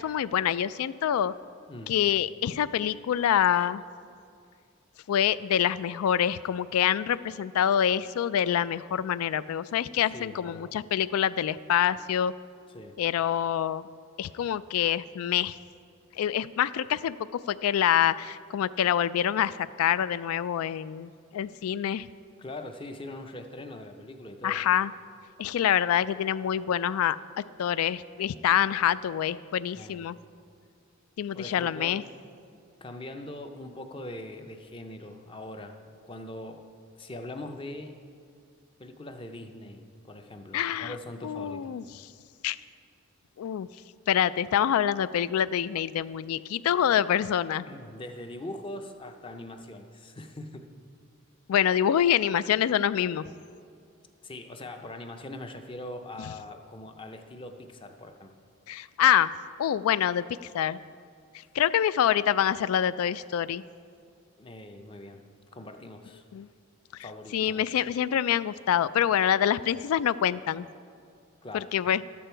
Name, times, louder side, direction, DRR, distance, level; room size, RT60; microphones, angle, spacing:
voice 1, 0.0-1.3 1.9-3.8 5.1-12.3 13.0-13.8 14.2-15.6 16.2-22.1 24.4-24.9 25.4-27.2 27.6-30.2 31.2-32.0 40.5-40.9 41.2-41.8 42.4-42.6 43.4-43.7 44.1-47.7 51.5-53.2 58.7-60.2 60.5-60.8 61.5-63.6 66.3-66.5 67.3-70.7 71.5-72.0, left 9 dB, 85° left, 17 dB, 0.3 m, -26 dB
voice 2, 10.1-10.7 12.7-13.0 22.4-24.7 29.7-30.1 31.3-32.0 32.8-35.8 36.0-36.6 37.0-37.9 38.8-41.7 47.7-50.7 54.2-58.3 64.4-65.2 65.5-66.2 67.0-67.8 71.4-71.7, left 1 dB, 25° left, 6 dB, 0.5 m, -42 dB
12.0 x 8.5 x 4.5 m, 2.3 s
head